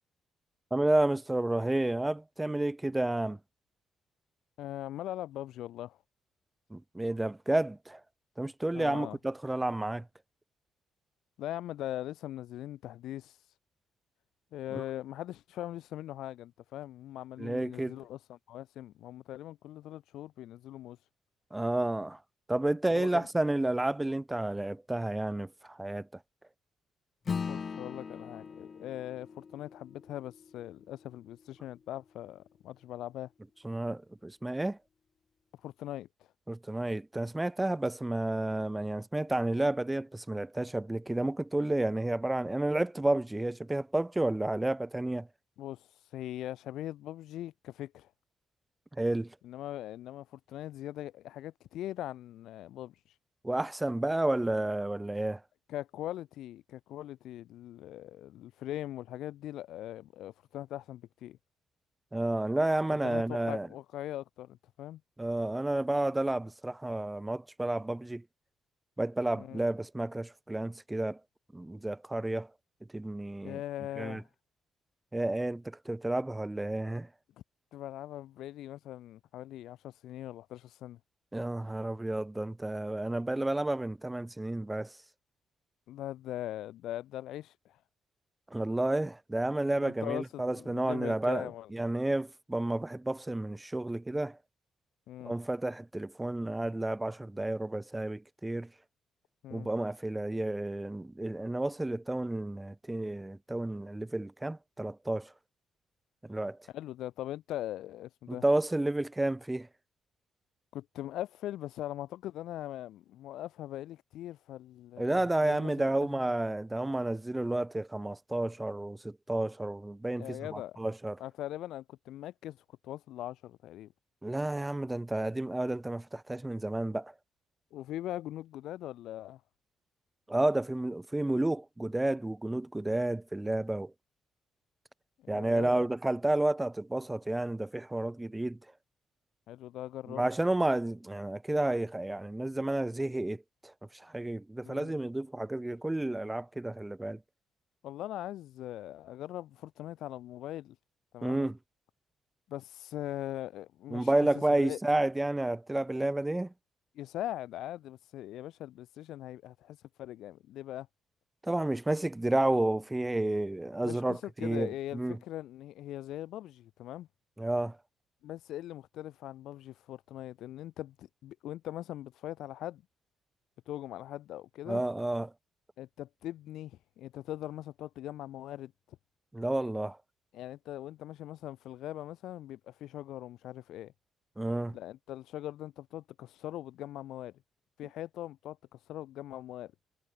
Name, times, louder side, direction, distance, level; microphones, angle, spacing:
voice 1, 0.7-3.4 6.7-8.0 8.4-10.1 14.7-14.8 17.4-18.0 21.5-22.2 22.5-26.2 33.6-34.8 36.5-45.3 48.9-49.4 53.4-55.4 62.1-63.7 65.2-68.2 69.0-71.2 71.5-72.5 72.9-73.6 74.0-74.2 75.1-77.1 81.3-85.0 88.5-94.4 95.2-98.7 99.5-105.3 106.2-106.6 108.3-109.7 115.0-121.2 124.2-127.1 130.3-133.9 135.3-138.6 140.1-147.2 151.2-151.6 153.9-156.5 161.4-165.2 167.4-167.8 174.7-175.3 179.3-180.0 184.4-184.8, right 1 dB, 10° right, 0.5 m, -31 dB
voice 2, 4.6-6.0 8.7-9.2 11.4-13.4 14.5-21.0 22.9-23.1 27.5-33.3 35.6-36.1 45.6-48.1 49.4-52.9 55.7-61.4 63.0-65.0 69.3-69.6 73.4-74.3 77.7-81.0 85.9-87.8 89.6-91.9 95.1-95.3 99.4-99.7 106.7-108.4 110.7-116.1 120.2-120.8 121.2-123.9 127.7-129.4 135.2-135.8 139.5-140.3 144.6-145.0 147.8-150.8 151.1-151.5 152.5-154.1 154.6-154.8 156.9-160.9 163.8-167.1 168.2-172.8 173.7-174.8 175.8-178.7 180.3-183.9 184.7-187.3 187.8-189.7, left 13 dB, 85° left, 0.4 m, -41 dB
Acoustic guitar / Strum, 27.3-32.0, left 5 dB, 40° left, 1.9 m, -40 dB
cardioid pair, 90°, 0 cm